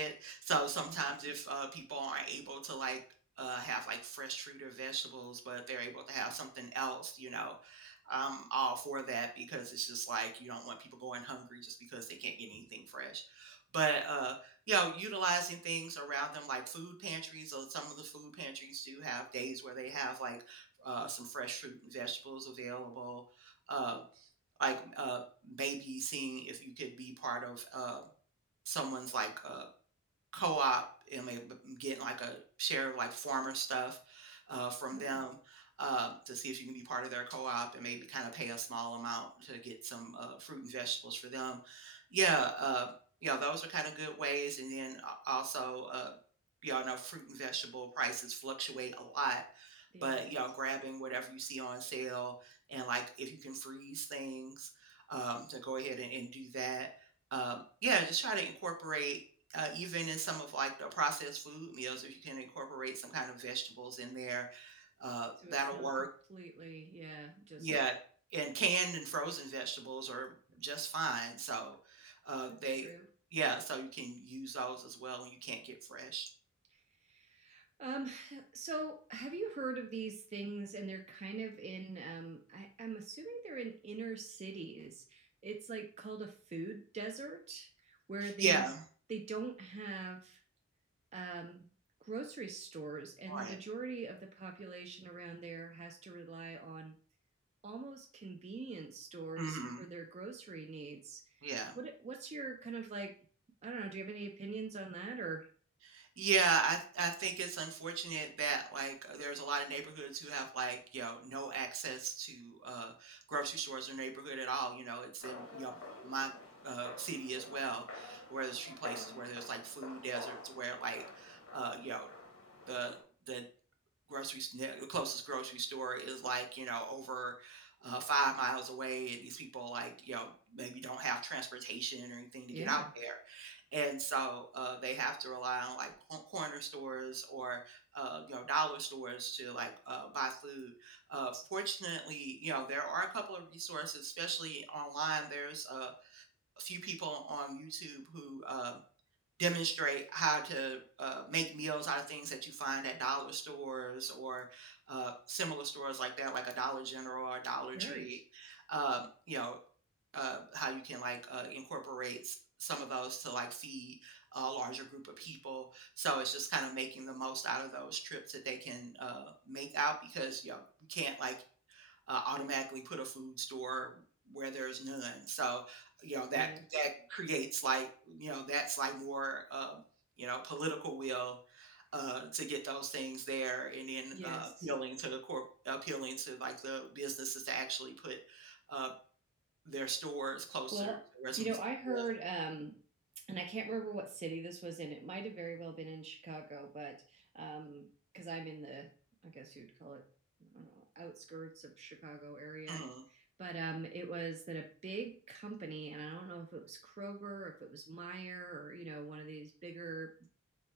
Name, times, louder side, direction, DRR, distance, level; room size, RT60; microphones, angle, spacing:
voice 1, 0.0-3.0 3.4-24.3 24.6-28.1 28.7-29.7 30.3-42.9 43.2-46.1 46.6-56.9 57.3-59.2 59.5-66.1 67.6-68.0 68.3-72.9 73.3-76.3 88.2-88.8 93.3-93.6 99.4-99.8 101.4-101.8 105.8-115.7 116.0-116.3 116.6-122.1 122.7-123.0 123.3-123.5 124.1-146.2 146.6-148.7 149.4-159.6 160.1-170.6 170.9-171.3 171.7-174.0 174.3-179.8 180.2-188.9 189.7-191.5 191.9-192.1 202.7-203.0, right 4 dB, 80° right, 5 dB, 0.7 m, -38 dB
voice 2, 34.9-35.2 49.9-50.2 65.4-65.9 66.3-67.7 72.7-73.0 77.1-88.7 89.1-90.4 91.1-91.7 92.0-97.0 97.6-101.5 101.7-103.1 103.6-105.5 132.5-132.9 157.7-158.2 176.4-176.6 184.1-184.7 190.7-191.0 191.4-192.8 193.3-197.9 198.1-198.9 199.2-200.0 200.4-202.8 203.1-210.3, right 4 dB, 30° right, 3 dB, 0.3 m, -43 dB
sound 1, 115.2-123.0, left 2 dB, 80° left, 0.9 m, -49 dB
3.2 x 2.1 x 4.2 m, 0.43 s
head